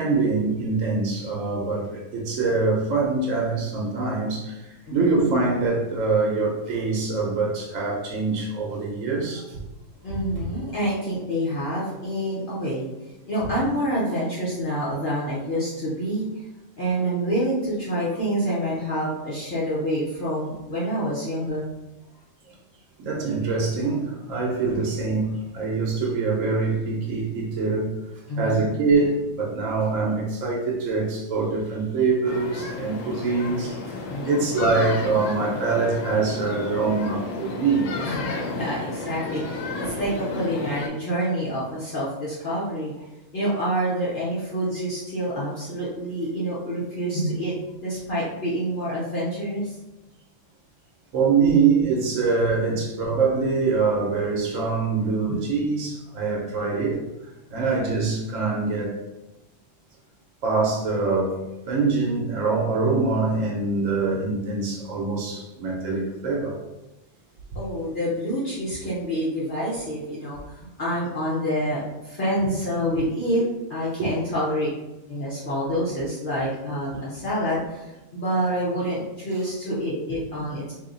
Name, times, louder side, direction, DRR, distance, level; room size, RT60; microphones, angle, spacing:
voice 1, 0.0-4.6 4.9-9.6 10.1-10.4 13.4-13.5 23.0-28.0 28.4-37.9 51.1-57.1 57.5-59.0 60.4-66.6 74.0-74.2, right 4 dB, 80° right, -2 dB, 1.1 m, -24 dB
voice 2, 10.0-12.9 13.3-16.3 16.8-21.7 28.3-28.7 34.1-34.4 38.0-43.1 43.3-49.8 51.5-51.6 55.3-55.4 57.5-57.8 67.5-73.4 73.7-74.7 75.1-80.7, equal, 45° left, -8 dB, 0.9 m, -27 dB
sound 1, 32.2-40.9, left 3 dB, 85° left, 1.0 m, -32 dB
2.8 x 2.7 x 3.8 m, 0.99 s
omnidirectional pair, 1.3 m